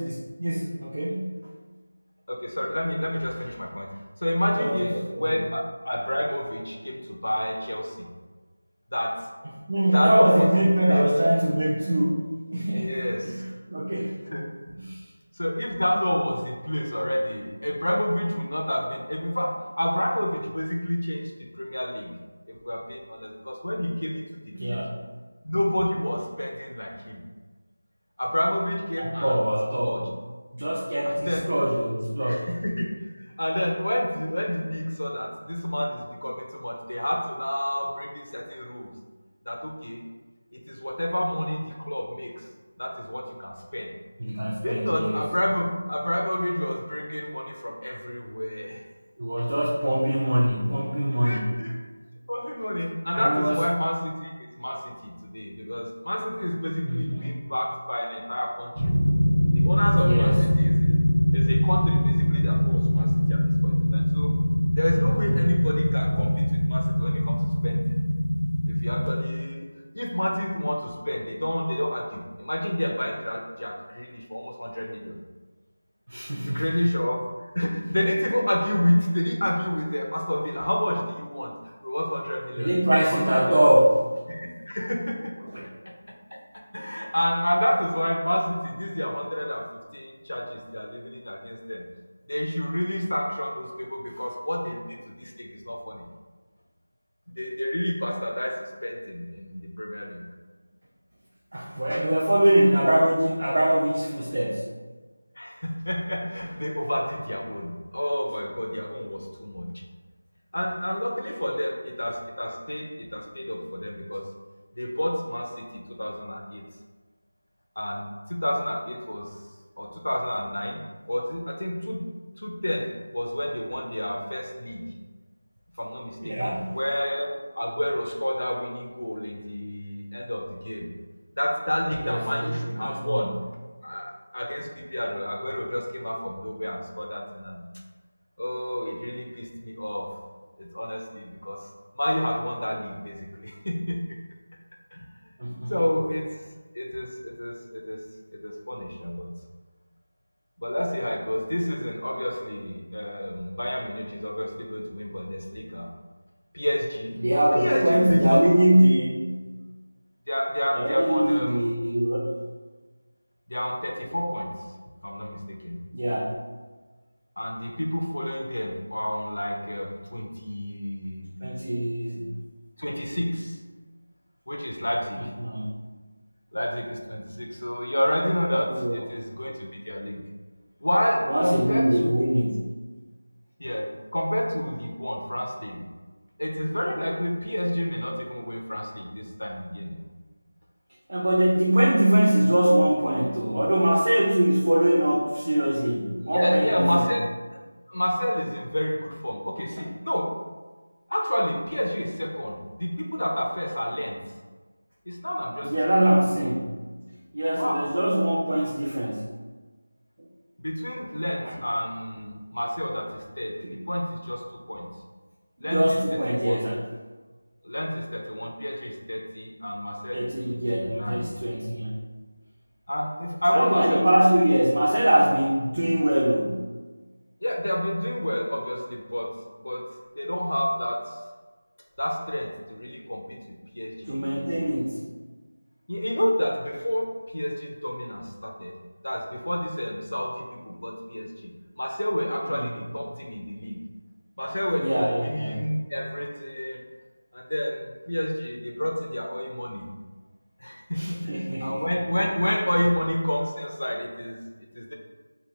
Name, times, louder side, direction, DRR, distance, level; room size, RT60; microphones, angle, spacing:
voice 1, 0.4-1.5 4.6-5.4 9.7-12.2 12.5-14.2 14.8-15.0 24.5-25.0 29.0-30.1 30.5-32.5 44.2-45.2 49.2-51.6 53.1-53.6 56.9-57.3 60.0-60.4 65.0-65.5 76.1-76.6 82.6-84.0 85.4-85.7 101.5-104.7 111.3-111.4 126.2-126.8 132.0-133.3 145.4-145.8 157.2-159.3 160.7-162.4 165.9-166.4 171.4-172.3 175.4-175.7 178.7-179.0 181.3-182.6 191.1-197.1 199.8-199.9 205.6-206.8 207.3-209.3 211.4-211.8 213.6-213.8 215.6-216.8 220.1-222.0 223.5-226.7 234.1-235.0 242.5-242.8 244.8-245.6 250.9-251.9, right 1 dB, 40° right, -4 dB, 0.4 m, -23 dB
voice 2, 2.3-8.1 8.9-9.3 9.9-11.1 12.7-13.4 14.3-14.5 15.3-22.2 22.5-24.8 25.4-27.2 28.2-29.5 29.8-30.0 31.0-31.5 32.2-38.9 39.5-40.0 40.5-42.5 42.8-43.9 44.6-48.8 51.2-51.8 52.3-58.9 59.5-61.0 61.3-64.4 64.8-68.0 68.7-75.2 76.4-77.3 77.5-81.6 81.8-82.7 83.1-83.7 84.3-85.4 85.9-86.0 86.3-86.4 86.7-91.8 92.3-96.1 97.4-100.3 105.4-109.7 110.5-114.3 114.8-116.6 117.8-119.4 119.8-122.1 122.4-124.8 125.8-130.9 131.3-133.4 133.8-137.6 138.4-140.1 140.6-141.7 142.0-144.2 144.9-145.1 145.7-146.4 146.7-148.0 148.3-149.3 150.6-155.9 156.5-157.1 157.5-158.4 160.3-161.9 163.5-164.5 165.0-165.8 167.4-171.3 172.8-173.6 174.5-175.3 176.5-180.2 180.8-182.3 183.6-185.8 186.4-189.9 196.3-197.6 197.9-200.5 201.1-204.2 205.1-205.8 206.0-206.2 207.5-207.9 210.6-214.9 215.6-216.6 217.6-221.3 222.9-224.3 227.4-231.2 232.0-233.4 233.7-234.5 235.9-238.8 239.0-243.8 244.4-246.8 247.3-249.9 250.6-254.9, left 1 dB, 75° left, 1 dB, 0.5 m, -29 dB
sound 1, 58.8-69.1, left 1 dB, 85° right, 0.9 m, -22 dB
2.2 x 2.2 x 3.3 m, 1.3 s
figure-of-eight pair, 180°, 0 cm